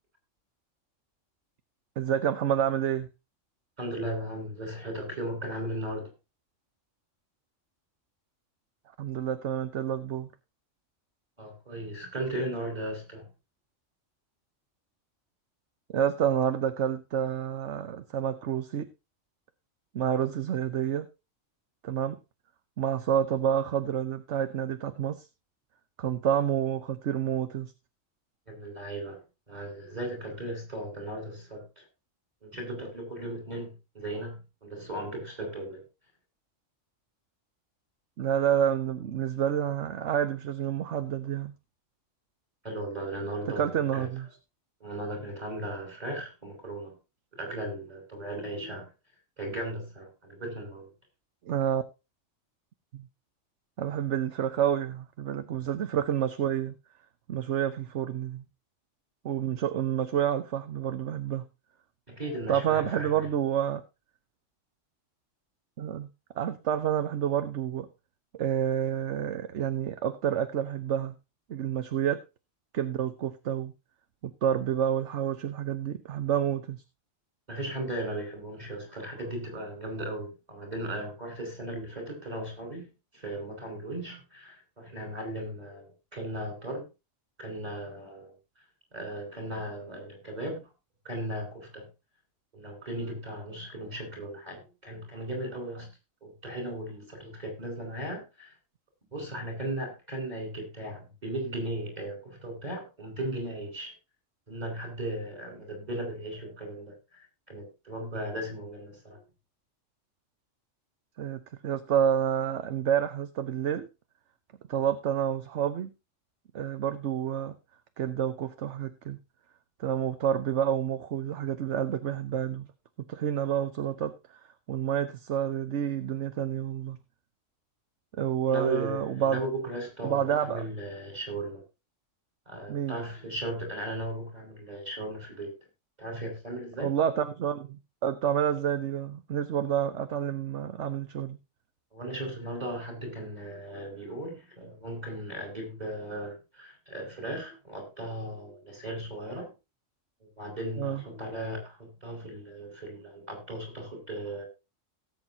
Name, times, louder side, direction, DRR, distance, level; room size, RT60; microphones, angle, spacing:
voice 1, 2.0-3.1 9.0-10.3 15.9-18.9 19.9-21.1 21.8-22.2 22.8-25.3 26.0-27.7 38.2-41.5 43.6-44.3 51.4-51.8 52.9-53.1 53.8-56.7 57.3-58.4 59.2-61.4 62.5-63.8 65.8-66.1 66.3-67.9 68.3-71.1 71.5-72.2 72.7-73.7 74.2-76.8 111.2-113.9 114.7-115.9 116.5-117.5 118.0-119.2 119.8-122.7 123.1-127.0 128.1-129.4 130.0-130.7 132.7-133.0 136.8-141.4 150.8-151.0, right 9 dB, 65° right, 10 dB, 1.2 m, -29 dB
voice 2, 3.8-6.1 11.4-13.3 28.5-29.2 29.5-31.8 32.4-35.8 42.6-44.1 44.8-47.0 47.3-48.9 49.4-50.9 62.1-63.3 77.5-86.9 87.4-88.3 88.9-90.7 91.0-91.9 92.5-95.9 96.2-98.5 99.1-103.9 104.5-109.2 128.5-131.6 132.5-135.5 136.0-136.9 141.9-149.5 150.2-154.5, right 1 dB, 35° right, 4 dB, 5.5 m, -37 dB
18.0 x 8.2 x 2.7 m, 0.27 s
omnidirectional pair, 1.3 m